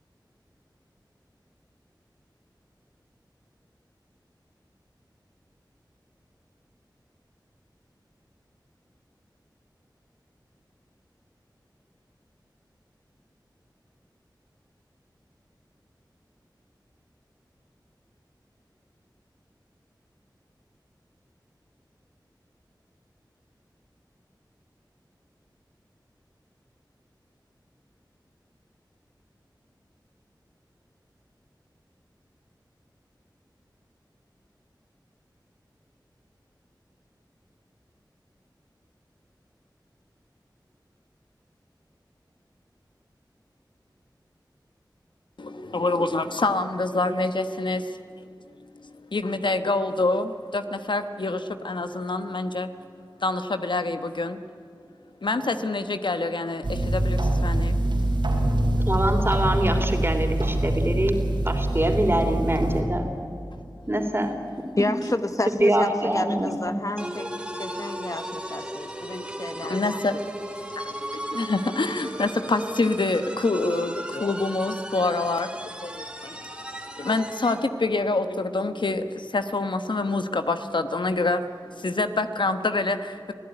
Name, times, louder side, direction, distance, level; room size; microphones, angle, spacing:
voice 1, 45.4-48.3 48.7-52.7 53.2-54.4 55.2-57.8 67.4-67.5 68.7-83.3, left 2 dB, 85° left, 1.2 m, -27 dB
sound 1, 56.6-62.8, right 1 dB, 85° right, 4.4 m, -24 dB
voice 2, 58.9-61.1 61.4-63.1 63.9-64.3 65.6-66.5, right 1 dB, 30° right, 3.5 m, -24 dB
voice 3, 64.8-67.3 67.6-70.0, left 2 dB, 45° left, 1.2 m, -30 dB
sound 2, 67.0-77.7, right 1 dB, 10° right, 2.4 m, -36 dB
25.5 x 16.0 x 9.9 m
wide cardioid pair, 50°, 8 cm